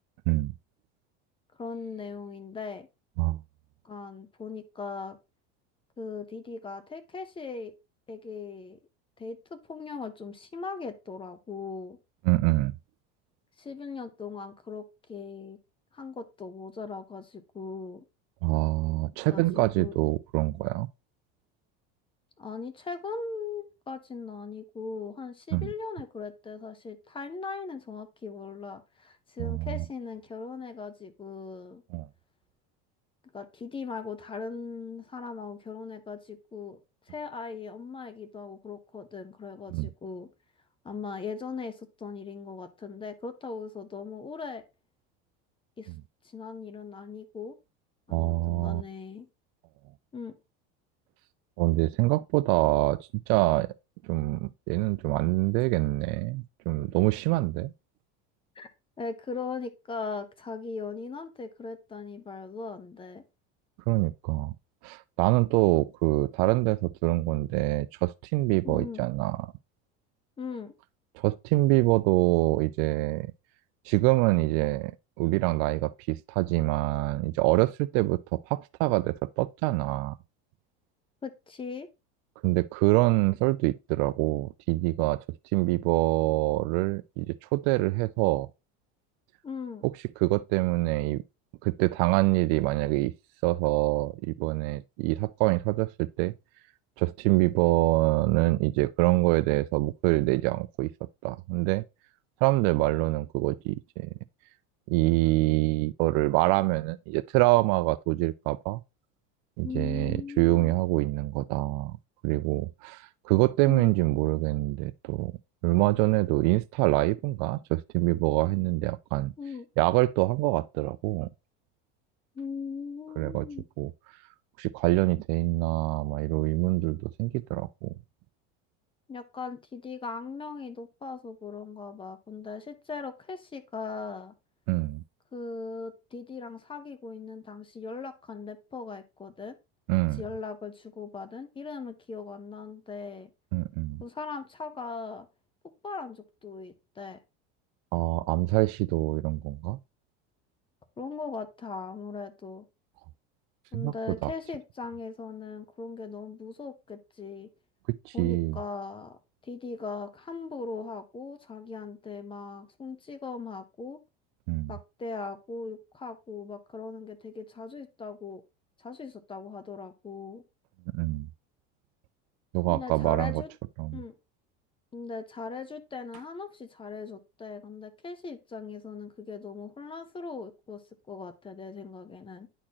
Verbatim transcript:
음. 그런 내용인데, 어. 약간 보니까 그 디디가 태케시에게 데이트 폭력을 좀 심하게 했더라고. 음, 음. 십일 년 동안 그렇게 한 것도 모자라가지고, 아, 그래가지고, 최근까지도 그런 거야? 아니, 최근까지는 아니고, 한 음. 십일 년에 그랬대. 사실 타임라인은 정확히 몰라. 지금 어, 캐시는 결혼해가지고, 어. 그러니까 디디 말고 다른 사람하고 결혼해가지고, 새 아이 엄마이기도 하고 그렇거든. 음. 그래가지고, 아마 예전에 있었던 일인 것 같은데, 그렇다고 해서 너무 오래 있, 음. 지난 일은 아니고, 아무튼 어, 간에, 응, 어, 근데 생각보다 진짜 좀, 얘는 좀 안 되겠네. 좀 너무 심한데? 에, 그러니까 자기 연인한테 그랬다니 말도 안 돼. 그러니까. 나는 또 그 다른 데서 들은 건데, 저스틴 비버 응, 있잖아. 응, 저스틴 비버도 이제, 지금은 이제 우리랑 나이가 비슷하지만, 이제 어렸을 때부터 팝스타가 돼서 떴잖아. 그치? 근데 그런 썰도 있더라고. 디디가 저스틴 비버를 이제 초대를 해서, 응, 혹시 그것 때문에 이, 그때 당한 일이 만약에 있어서 이번에 이 사건이 터졌을 때 저스틴 비버는 이제 그런 거에 대해서 목소리를 내지 않고 있었다. 근데 사람들 말로는 그거지. 이제 이거를 말하면은 이제 트라우마가 도질까 봐 이제 조용히 음, 하고 있는 거다. 그리고 그것 때문인지는 모르겠는데 또 얼마 전에도 인스타 라이브인가? 저스틴 비버가 했는데 약간 응, 약을 또 한 것 같더라고. 음. 그래가지고 혹시 관련이 돼 있나 막 이런 의문들도 생기더라고. 약간 디디가 악명이 높아서 그런가 봐. 근데 실제로 캐시가 응, 그 디디랑 사귀고 있는 당시 연락한 래퍼가 있거든. 같이 응, 연락을 주고받은 이름은 기억 안 나는데 응, 응. 그 사람 차가 폭발한 적도 있대. 아, 암살 시도 이런 건가? 그런 거 같아 아무래도. 근데 생각보다 캐시 악질. 입장에서는 그런 게 너무 무서웠겠지. 그치. 보니까 디디가 함부로 하고 자기한테 막 손찌검하고 응, 막대하고 욕하고 막 그러는 게 되게 자주 있다고 자주 있었다고 하더라고. 응. 너가 근데 아까 말한 잘해줄 것처럼. 응. 근데 잘해줄 때는 한없이 잘해줬대. 근데 캐시 입장에서는 그게 너무 혼란스러웠을 것 같아, 내 생각에는.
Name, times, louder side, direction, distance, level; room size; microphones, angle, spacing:
voice 1, 1.6-2.9 3.8-5.2 6.0-7.7 8.1-8.8 9.2-12.0 13.6-15.6 15.9-18.0 19.3-20.0 22.4-31.8 33.3-36.8 37.1-40.3 40.8-44.6 45.8-45.9 46.3-47.6 48.1-49.3 50.1-50.4 58.6-58.7 59.0-63.2 68.6-69.1 70.4-70.7 81.2-81.9 89.4-89.8 109.6-110.8 113.7-113.9 119.4-119.7 122.3-123.7 129.1-134.3 135.3-139.6 140.2-143.3 144.0-145.3 145.8-147.2 151.0-152.7 153.7-157.5 158.1-159.2 159.4-164.0 164.7-168.4 168.8-170.4 172.7-173.5 173.9-174.1 174.9-180.8 181.1-182.5, left 4 dB, 15° left, 0.8 m, -39 dB
voice 2, 12.2-12.7 18.4-20.9 25.5-25.7 29.4-29.8 31.9-32.1 39.7-39.9 48.1-48.8 51.6-53.0 53.3-53.7 54.0-57.7 63.9-64.5 64.8-69.5 71.2-73.3 73.9-74.9 75.2-80.2 82.4-85.2 85.5-88.5 90.2-91.2 91.6-93.1 93.4-96.3 97.0-100.9 101.2-101.8 102.4-104.2 104.9-108.8 109.6-112.0 112.2-115.3 115.6-119.3 119.8-121.3 123.2-123.5 123.8-123.9 124.6-127.9 134.7-135.0 139.9-140.2 143.5-144.0 147.9-149.8 153.7-153.9 154.2-154.3 158.0-158.6 164.5-164.7 170.9-171.3 172.5-173.4 173.8-174.0, right 21 dB, 60° right, 0.4 m, -25 dB
9.8 x 4.3 x 2.9 m
supercardioid pair, 135°, 31 cm